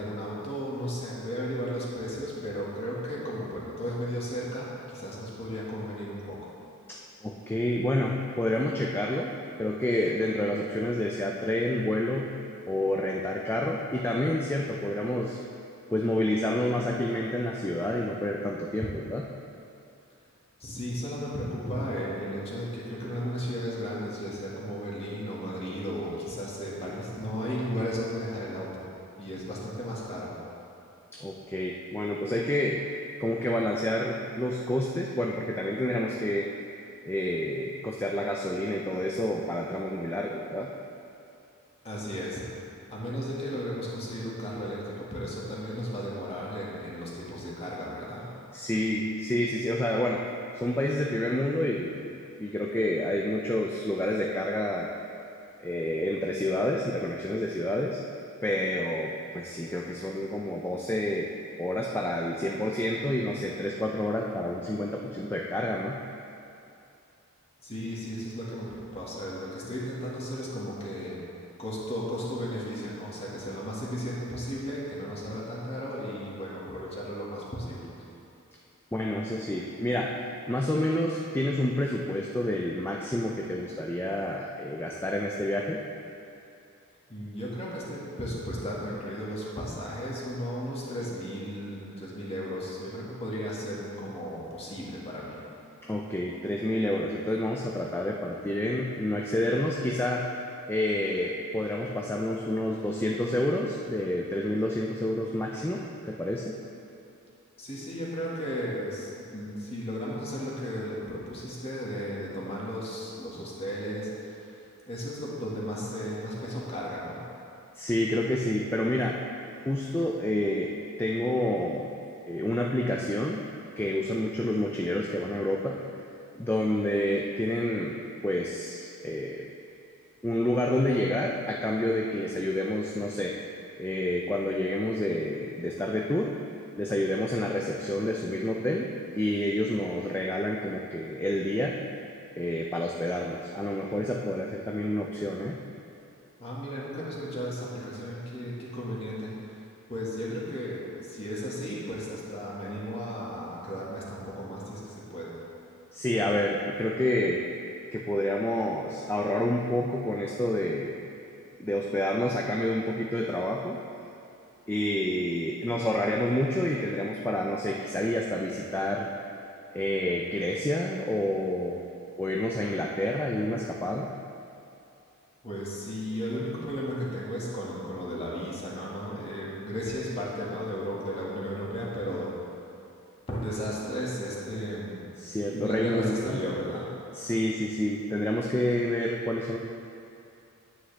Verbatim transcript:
algún auto, no sé, voy a averiguar los precios, pero creo que como bueno, todo es medio cerca, quizás nos podría convenir un poco. Ok, bueno, podríamos checarlo. Creo que dentro de las opciones de sea tren, vuelo o rentar carro, y también, cierto, podríamos pues movilizarnos más ágilmente en la ciudad y no perder tanto tiempo, ¿verdad? Sí, solo me preocupa eh, el hecho de que creo que en algunas ciudades grandes, ya sea como Berlín o Madrid o quizás eh, París, no hay lugares donde dejar el auto y es bastante más caro. Ok, bueno, pues hay que como que balancear los costes, bueno, porque también tendríamos que eh, costear la gasolina y todo eso para tramos muy largos, ¿verdad? Así es, a menos de que logremos conseguir un carro eléctrico, pero eso también nos va a demorar en, en los tiempos de carga, ¿verdad? Sí, sí, sí, sí, o sea, bueno, son países de primer mundo y, y creo que hay muchos lugares de carga eh, entre ciudades, entre conexiones de ciudades, pero pues sí, creo que son como doce horas para el cien por ciento y no sé, tres cuatro horas para un cincuenta por ciento de carga, Sí, sí, eso es lo que me preocupa. O sea, lo que estoy intentando hacer es como que costo, costo-beneficio, ¿no? O sea, que sea lo más eficiente posible, que no nos salga tan caro y, bueno, aprovecharlo lo más posible. ¿no? Bueno, eso sí. Mira, más o menos tienes un presupuesto del máximo que te gustaría eh, gastar en este viaje. Mm, Yo creo que este presupuestar, bueno, incluido los pasajes, uno- unos tres mil, tres mil euros. Yo creo que podría ser como posible para mí. Ok, tres mil euros. Entonces vamos a tratar de partir en no excedernos. Quizá eh, podríamos pasarnos unos doscientos euros, de tres mil doscientos euros máximo, ¿te parece? Sí, sí, yo creo que es- mm, si logramos hacer lo que propusiste de, de tomar los, los hosteles, eso es lo- donde más, eh, más peso carga, Sí, creo que sí. Pero mira, justo eh, tengo eh, una aplicación que usan mucho los mochileros que van a Europa, donde tienen pues eh, un lugar donde llegar a cambio de que les ayudemos, no sé, eh, cuando lleguemos de, de estar de tour, les ayudemos en la recepción de su mismo hotel y ellos nos regalan como que el día eh, para hospedarnos. A lo mejor esa podría ser también una opción, ¿eh? Ah, mira, nunca había escuchado esa aplicación, qué, qué conveniente. Pues yo creo que si es así, pues hasta me animo a quedarme hasta un poco más si es que se puede. Sí, a ver, creo que, que podríamos ahorrar un poco con esto de, de hospedarnos a cambio de un poquito de trabajo y nos ahorraríamos mucho y tendríamos para, no sé, quizá y hasta visitar eh, Grecia o, o irnos a Inglaterra y una escapada. Pues sí, el único problema que tengo es con, con lo de la visa, ¿no? ¿no? Eh, Grecia es parte, ¿no? de Europa, de la Unión Europea, pero por desastres, este, Cierto, Reino Inglaterra se Unido. salió, ¿verdad? Sí, sí, sí, tendríamos que ver cuáles son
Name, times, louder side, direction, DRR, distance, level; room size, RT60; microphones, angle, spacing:
voice 1, 0.0-6.5 20.6-28.8 29.2-30.3 41.8-42.6 42.9-48.2 67.6-71.2 71.6-77.9 87.1-95.4 107.6-114.6 114.9-117.2 146.4-149.6 149.9-155.3 175.4-182.5 183.3-185.0 185.5-186.9, equal, 30° left, -5 dB, 1.8 m, -35 dB
voice 2, 6.9-12.4 12.7-15.4 15.9-19.3 31.1-32.8 33.2-36.5 37.0-40.7 48.5-50.3 50.5-52.1 52.4-54.9 55.6-58.0 58.4-61.3 61.6-66.0 78.9-80.2 80.5-85.8 95.9-100.4 100.7-106.6 117.8-119.2 119.6-120.7 121.0-121.9 122.3-123.5 123.8-125.8 126.4-128.0 128.2-129.4 130.2-133.3 133.8-136.4 136.8-141.8 142.3-145.6 155.9-157.4 157.9-161.0 161.6-163.8 164.7-169.1 169.7-171.8 172.2-174.2 185.2-186.4 187.1-189.6, left 1 dB, 10° left, -2 dB, 0.5 m, -29 dB
9.4 x 9.3 x 3.4 m, 2.7 s
head